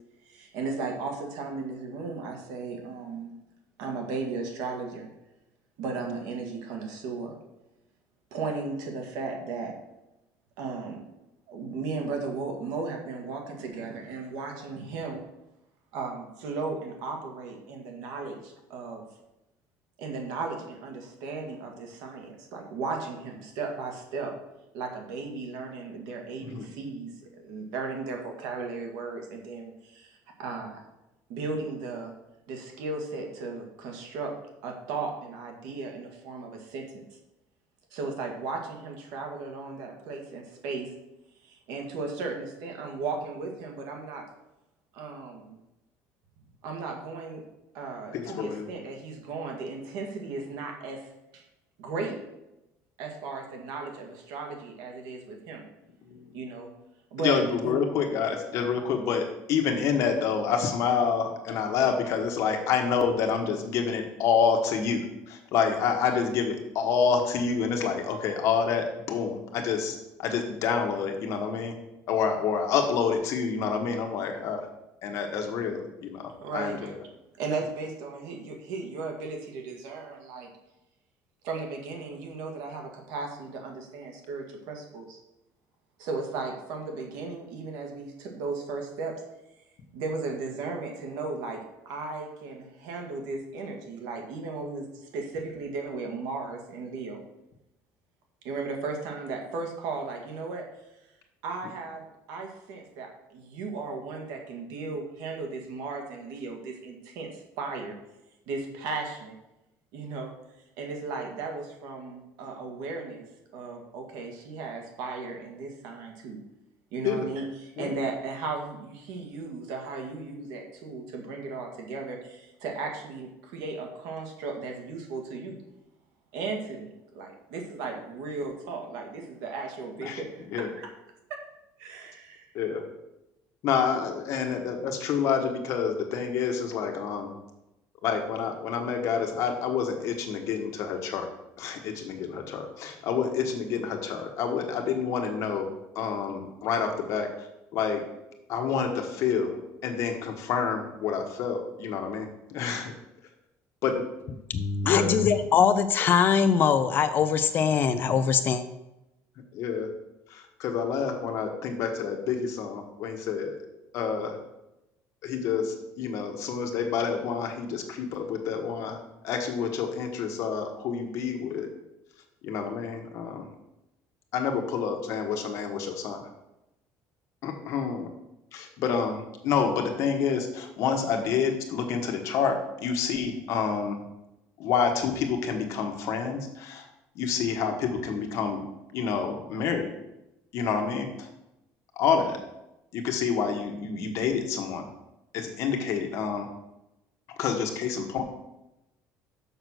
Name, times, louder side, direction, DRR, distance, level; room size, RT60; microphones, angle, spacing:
voice 1, 0.3-3.4 3.8-5.1 5.8-7.4 8.3-9.7 10.6-11.1 11.5-15.2 15.9-19.0 20.0-24.3 24.7-27.1 27.4-30.8 31.3-32.1 32.5-34.3 34.6-37.1 37.9-40.9 41.4-44.3 44.9-45.6 46.6-47.4 47.7-51.4 51.8-52.2 53.0-55.6 56.3-56.7 57.1-57.7 76.4-76.9 77.4-80.5 81.4-85.2 86.0-89.2 89.9-97.2 98.4-100.7 101.4-107.9 108.5-109.3 109.9-110.3 110.8-113.2 113.5-116.4 116.9-125.6 126.3-130.9 131.3-131.4 131.8-132.5, right 4 dB, 90° right, 2 dB, 2.0 m, -36 dB
voice 2, 48.1-48.7 56.0-56.3 57.2-65.0 65.3-71.7 72.1-74.7 75.0-76.9 117.0-117.3 117.8-117.9 130.0-130.2 130.5-130.7 132.5-132.8 133.6-137.3 138.0-141.3 141.6-145.7 145.9-147.5 147.7-148.0 148.5-149.5 149.8-152.9 153.8-153.9 154.8-155.1 159.5-159.9 160.3-163.6 163.9-164.4 165.2-169.0 169.2-171.7 172.4-173.5 174.3-176.3 177.4-178.1 178.5-184.0 184.6-186.9 187.1-188.6 188.9-189.9 190.5-191.3 192.0-192.4 192.9-194.8 195.3-196.5 197.3-198.2, left 6 dB, 55° left, 4 dB, 1.3 m, -28 dB
voice 3, 154.5-158.6, left 7 dB, 35° left, 11 dB, 0.6 m, -22 dB
6.6 x 6.1 x 6.3 m, 0.92 s
cardioid pair, 170°, 6 cm